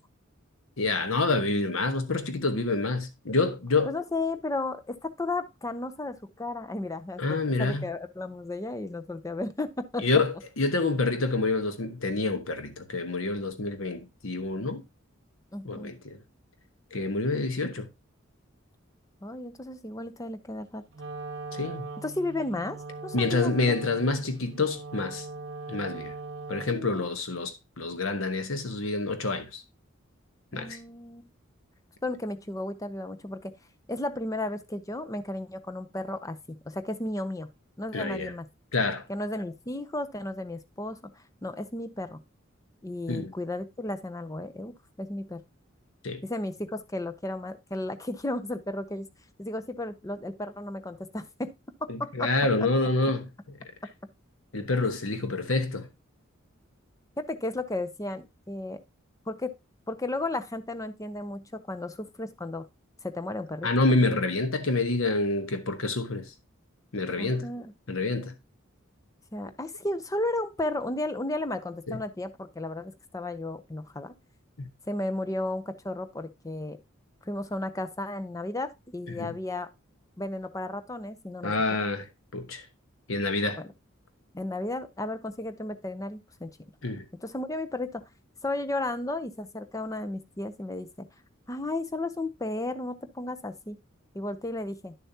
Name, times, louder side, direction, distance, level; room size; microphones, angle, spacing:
voice 1, 0.8-3.9 7.2-7.9 10.0-14.8 15.6-16.2 16.9-17.9 21.5-21.8 23.1-25.3 25.7-26.1 26.5-29.6 30.5-30.8 37.9-38.3 38.7-39.0 43.1-43.3 46.0-46.2 51.9-53.6 54.5-55.9 63.6-66.3 66.9-67.5 67.9-68.3 71.9-72.0 79.2-79.4 81.4-82.6 83.1-83.6 86.8-87.1, left 3 dB, 75° left, 1.2 m, -27 dB
voice 2, 3.8-10.1 15.5-15.9 19.2-20.8 22.0-22.8 23.0-23.5 26.7-27.1 30.5-31.3 32.0-33.5 33.9-37.5 37.8-38.5 39.1-41.0 41.4-42.2 42.8-45.4 46.2-49.1 49.4-51.5 51.8-52.3 57.3-58.8 59.3-59.5 59.9-62.7 63.0-63.7 67.2-67.7 69.3-74.1 74.9-76.8 77.3-79.7 80.2-81.5 83.6-83.7 84.3-86.5 87.2-88.0 88.4-91.1 91.5-93.8 94.1-94.9, left 2 dB, 15° left, 0.6 m, -34 dB
Wind instrument woodwind instrument, 20.9-26.9, right 3 dB, 60° right, 0.9 m, -40 dB
10.5 x 6.9 x 2.8 m
head